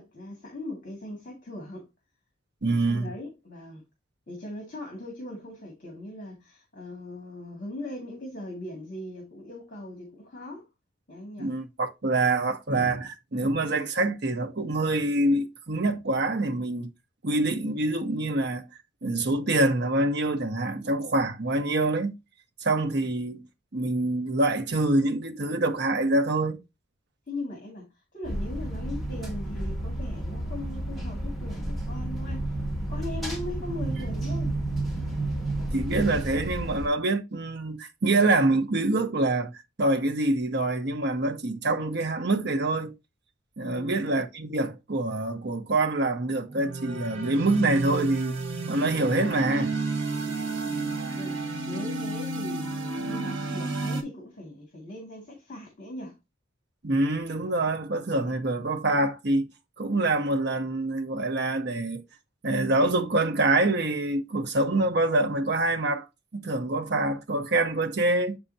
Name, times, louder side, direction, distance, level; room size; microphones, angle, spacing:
voice 1, 0.0-1.9 2.7-3.8 4.3-10.7 11.1-11.5 27.3-32.5 32.9-34.6 43.6-44.1 50.2-50.7 51.1-56.2, left 1 dB, 45° left, 2.0 m, -39 dB
voice 2, 2.6-3.1 11.4-16.9 17.2-18.7 19.0-22.1 22.6-23.4 23.7-26.6 35.7-39.5 39.8-42.9 43.6-48.4 48.7-49.7 56.8-59.5 59.8-62.0 62.4-66.1 66.3-68.4, right 2 dB, 55° right, 0.8 m, -25 dB
sound 1, 28.2-36.9, right 1 dB, ahead, 1.9 m, -31 dB
sound 2, 46.5-54.0, right 3 dB, 80° right, 1.5 m, -31 dB
6.9 x 5.4 x 2.7 m
head